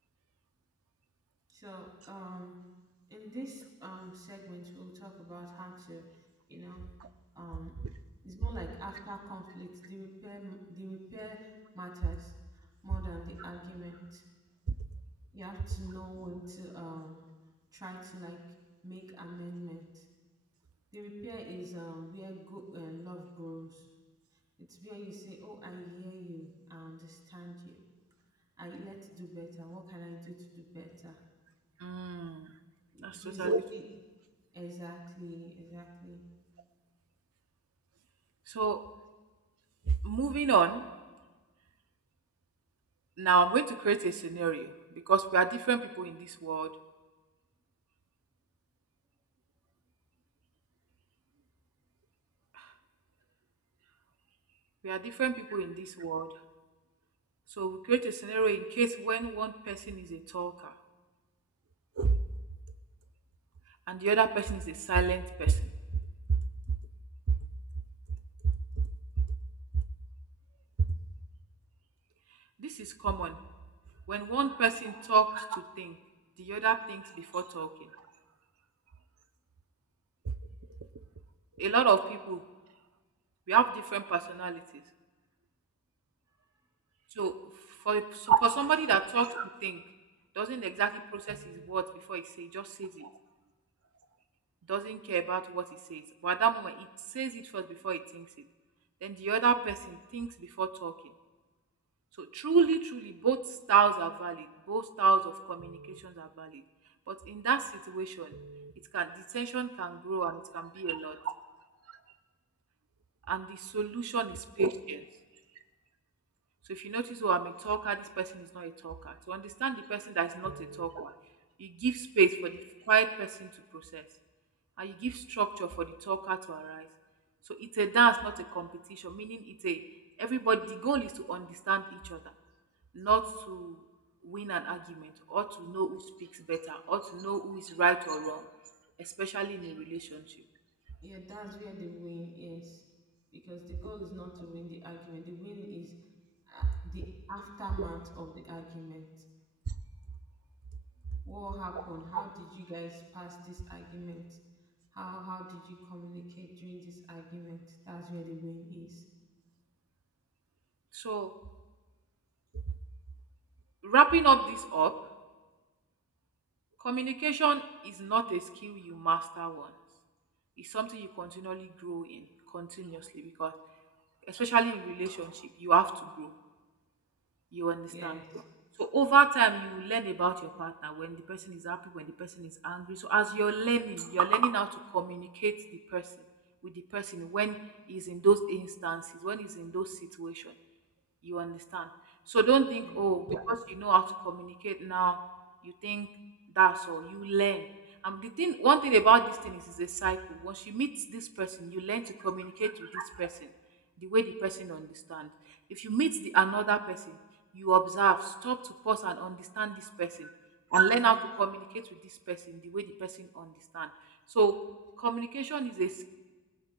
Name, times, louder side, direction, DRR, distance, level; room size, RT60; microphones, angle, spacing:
voice 1, 1.5-2.6 3.1-6.1 6.5-6.8 7.3-7.7 8.2-14.2 15.3-17.2 17.7-18.5 18.8-20.0 20.9-23.9 24.6-27.8 28.6-31.2 32.9-33.8 34.5-36.2 55.5-55.6 132.4-132.5 141.0-142.8 143.3-145.9 146.5-149.1 151.2-154.4 154.9-159.0 177.9-178.4 192.8-193.0 210.2-210.4, right 1 dB, 20° right, -1 dB, 2.7 m, -46 dB
voice 2, 31.8-32.5 33.0-33.6 38.5-38.8 39.9-40.8 43.2-44.7 45.1-46.7 52.6-52.7 54.8-56.3 57.6-60.7 62.0-62.2 63.9-65.7 72.6-73.4 74.1-76.0 76.4-77.7 80.3-80.4 81.6-82.4 83.5-84.6 87.2-87.4 87.9-89.8 90.4-93.1 94.7-96.9 97.1-98.3 99.0-101.0 102.2-103.4 103.7-106.6 107.1-111.3 113.3-115.0 116.7-121.1 121.6-122.6 122.9-124.0 124.8-126.9 127.5-129.8 130.2-132.2 132.9-133.8 134.2-136.0 136.5-138.4 139.0-140.2 160.9-161.3 163.8-164.9 166.8-169.7 170.6-172.3 172.5-173.6 174.3-176.3 177.5-178.2 178.8-185.6 185.9-186.0 186.6-187.6 187.9-190.5 191.2-191.9 192.3-195.2 195.6-196.1 196.6-197.7 198.0-203.3 204.0-205.3 205.7-207.2 207.5-208.6 208.9-210.3 210.7-213.9 214.4-214.6 215.0-215.9, right 6 dB, 80° right, 9 dB, 0.5 m, -30 dB
21.0 x 21.0 x 2.2 m, 1.3 s
head